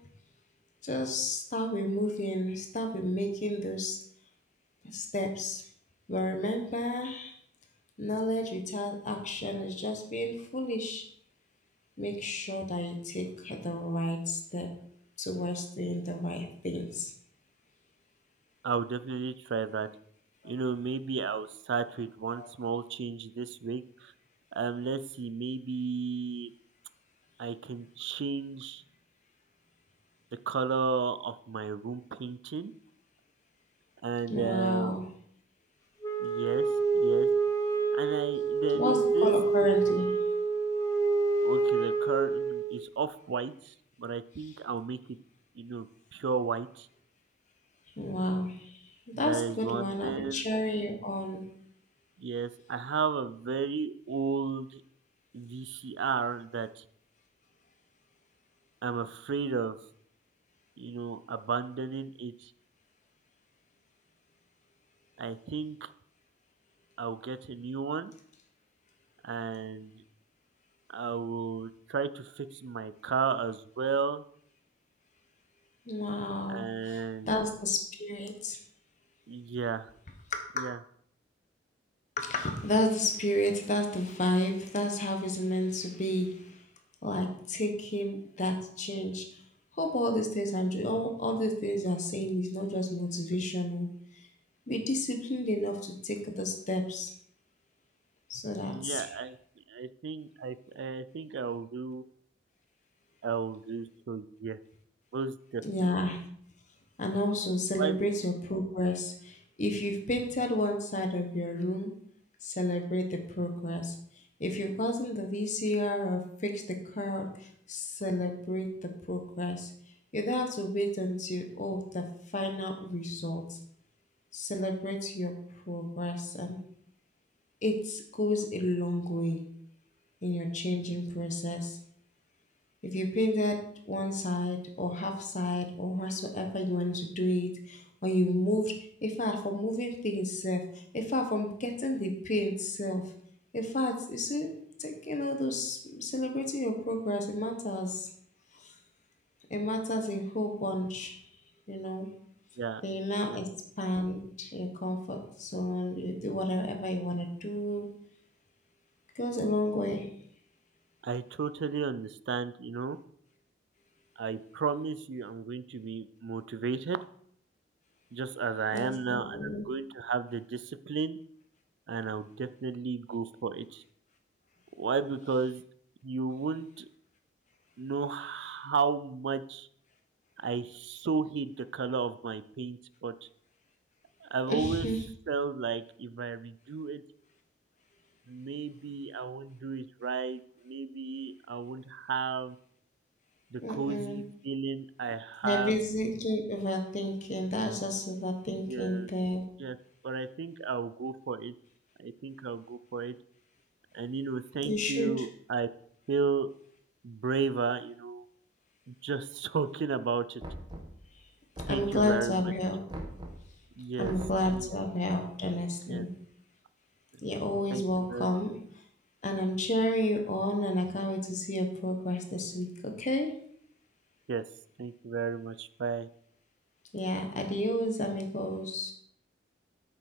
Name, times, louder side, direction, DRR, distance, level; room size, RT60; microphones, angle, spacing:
voice 1, 0.8-4.0 4.9-5.6 6.1-7.3 8.0-11.0 12.0-14.7 15.2-17.1 20.4-20.5 22.4-22.5 34.3-35.0 38.7-40.1 48.0-51.5 75.9-78.6 80.3-80.6 82.2-86.5 87.0-89.2 89.8-93.9 94.7-97.1 98.3-99.0 105.6-106.2 107.0-111.9 112.4-113.9 114.4-119.7 120.1-122.0 122.3-123.6 124.3-125.3 125.7-126.6 127.6-129.4 130.2-131.8 132.8-133.6 133.9-138.7 139.0-143.0 143.5-144.5 144.8-148.1 149.5-151.2 151.7-152.1 152.8-153.5 153.8-157.9 159.1-160.1 168.7-169.6 184.5-185.0 193.6-194.2 195.4-199.4 204.6-205.3 211.7-212.8 214.0-216.1 217.2-218.5 219.2-223.3 226.9-228.9, left 1 dB, 40° left, 5 dB, 1.3 m, -31 dB
voice 2, 18.6-19.9 20.4-24.1 24.5-26.5 27.4-28.8 30.5-32.7 34.0-35.0 36.2-36.7 36.9-37.3 37.9-39.3 41.4-45.0 45.6-45.9 46.1-46.9 49.1-50.5 52.2-54.8 55.3-56.8 58.8-59.8 60.8-62.5 65.2-65.9 67.0-68.1 69.2-70.0 70.9-74.2 76.5-77.3 79.3-79.9 80.6-80.8 98.6-102.0 103.2-104.6 105.1-105.9 107.8-108.1 152.6-152.8 153.3-153.4 161.0-163.0 164.2-167.0 168.1-171.2 171.9-173.8 174.8-175.6 176.0-176.9 177.8-179.7 180.4-183.1 184.2-184.9 185.3-187.0 188.3-192.6 193.5-195.8 198.7-199.1 199.6-199.8 200.0-201.5 202.0-203.1 203.9-205.7 206.1-206.5 207.0-208.2 208.9-210.4 211.7-212.4 213.8-214.1 214.5-214.7 215.9-216.1 217.7-218.3 224.3-224.4 224.8-226.1, right 5 dB, 75° right, 16 dB, 0.4 m, -33 dB
Wind instrument woodwind instrument, 36.0-42.8, right 4 dB, 20° left, 1.1 m, -27 dB
Knock, 210.4-211.1 211.6-212.3 212.9-213.5 214.0-214.8, right 1 dB, 25° right, 1.1 m, -41 dB
8.5 x 6.6 x 4.6 m, 0.63 s
head